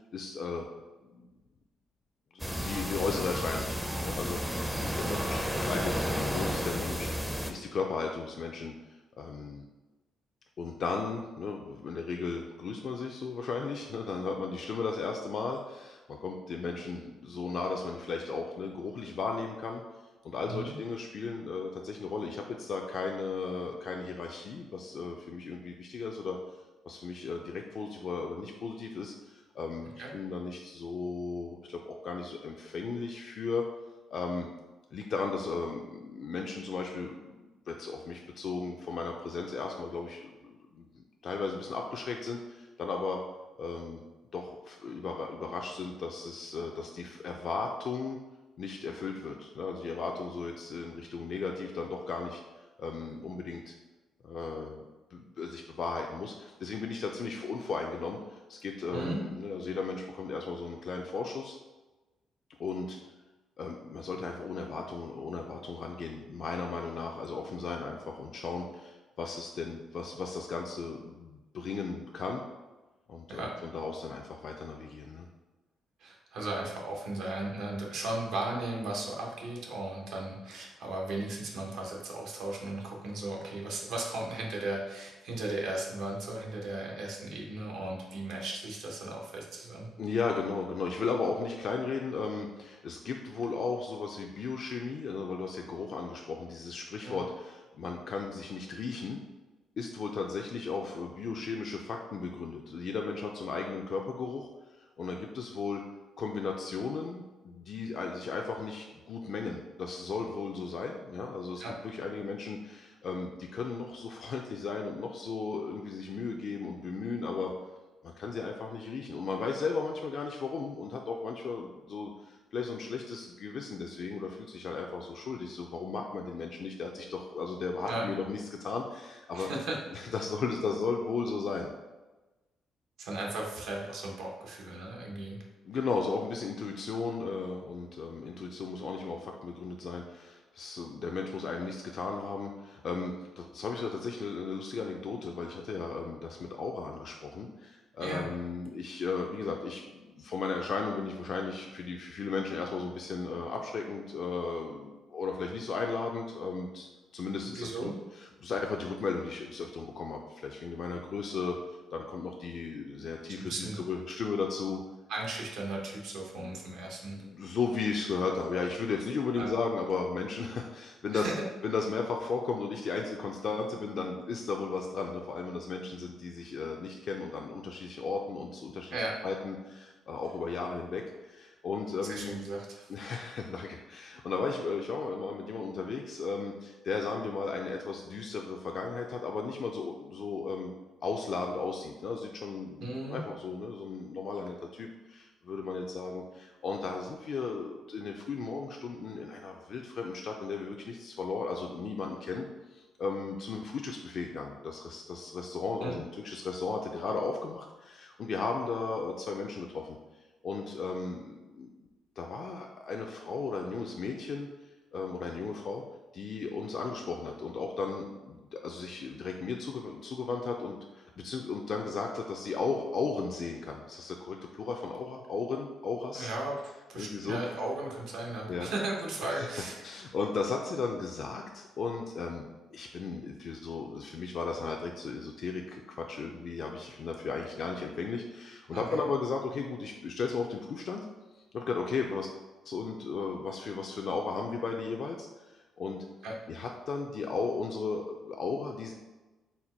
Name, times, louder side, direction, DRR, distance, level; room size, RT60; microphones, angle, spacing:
voice 1, 0.1-0.7 1.0-1.3 2.3-3.7 4.0-8.7 9.2-9.6 10.6-19.8 20.2-26.4 26.9-33.6 34.1-34.5 34.9-37.3 37.7-43.2 43.6-44.0 44.3-48.2 48.6-52.4 52.8-53.7 54.2-54.8 55.1-61.6 62.6-63.0 63.6-72.4 73.1-75.3 90.0-99.2 99.8-104.5 104.8-105.8 106.2-117.5 118.0-129.5 129.9-131.7 135.6-156.9 157.1-164.8 166.4-166.6 167.1-171.3 171.6-179.0 179.2-182.4 182.9-190.7 191.0-210.0 210.4-211.7 212.2-214.5 214.9-215.8 216.1-226.3 227.0-227.4 228.5-228.7 229.2-229.5 229.8-232.5 232.7-241.0 241.5-242.3 242.6-246.0 246.5-248.9, left 4 dB, 60° left, 1 dB, 0.3 m, -35 dB
sound 1, 2.4-7.5, equal, 5° right, 0.4 m, -32 dB
voice 2, 58.9-59.2 73.3-73.5 76.0-89.9 97.0-97.3 111.6-111.7 127.9-128.0 129.3-129.7 133.0-135.4 148.0-148.3 157.5-157.9 163.4-163.8 165.1-167.2 169.4-169.5 171.1-171.4 178.9-179.1 182.0-182.9 192.8-193.2 205.8-206.0 226.1-226.6 226.9-229.9 238.7-239.0 246.2-246.3, right 2 dB, 80° right, -1 dB, 0.9 m, -36 dB
4.2 x 2.2 x 4.3 m, 1.1 s
cardioid pair, 90°, 0 cm